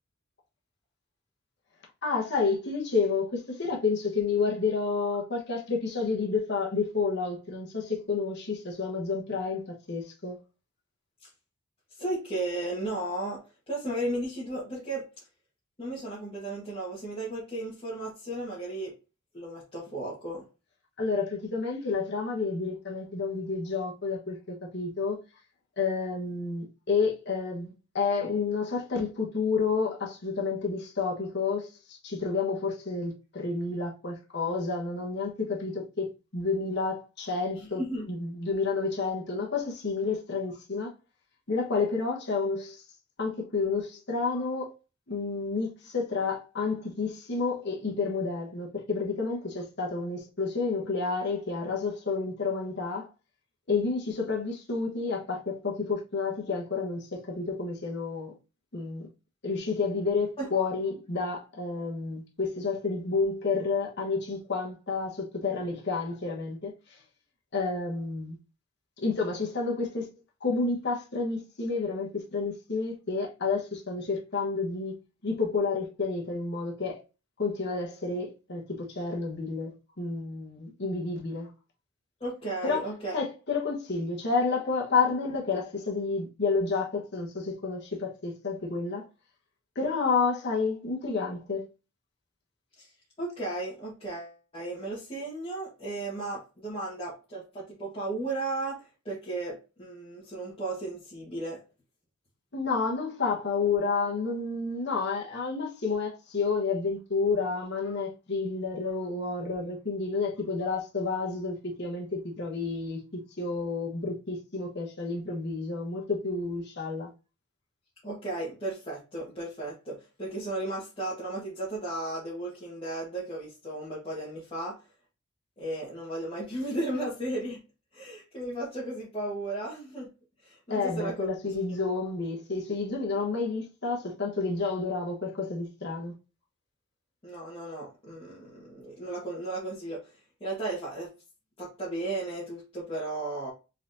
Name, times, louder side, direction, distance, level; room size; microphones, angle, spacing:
voice 1, 2.0-10.4 21.0-25.2 25.8-37.8 38.1-40.9 41.5-42.8 43.2-44.7 45.1-53.1 53.7-58.3 58.7-59.1 59.4-66.7 67.5-68.4 69.0-70.1 70.4-75.0 75.2-77.0 77.4-81.5 82.6-82.8 83.1-89.0 89.7-91.7 102.5-117.1 130.7-136.1, left 4 dB, 50° left, 1.2 m, -30 dB
voice 2, 11.9-15.0 15.8-18.9 19.3-20.4 37.5-38.1 60.4-60.5 82.2-83.2 92.8-92.9 93.2-101.6 107.8-107.9 118.0-124.8 125.6-127.6 127.9-130.1 130.4-131.3 137.2-141.1 141.6-143.5, right 2 dB, 25° left, 1.5 m, -35 dB
4.1 x 4.0 x 2.7 m
head